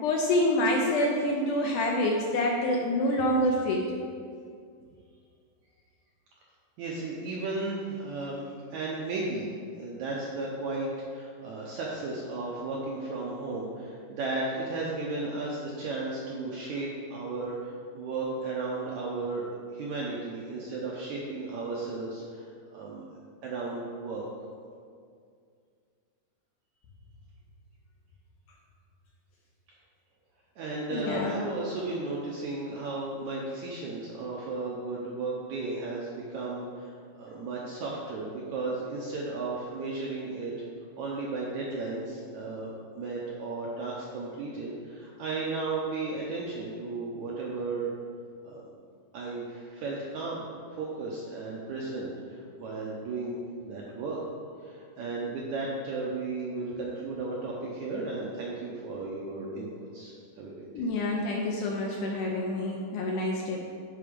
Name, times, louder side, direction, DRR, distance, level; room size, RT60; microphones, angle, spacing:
voice 1, 0.0-3.8 30.9-31.3 60.7-63.6, left 1 dB, 75° left, -1 dB, 2.0 m, -27 dB
voice 2, 6.8-9.5 9.8-23.0 23.4-24.2 30.6-40.5 41.0-47.9 48.4-48.6 49.1-50.4 50.7-54.2 54.6-60.8, right 3 dB, 75° right, -4 dB, 1.7 m, -34 dB
10.5 x 3.9 x 5.1 m, 2.2 s
omnidirectional pair, 4.2 m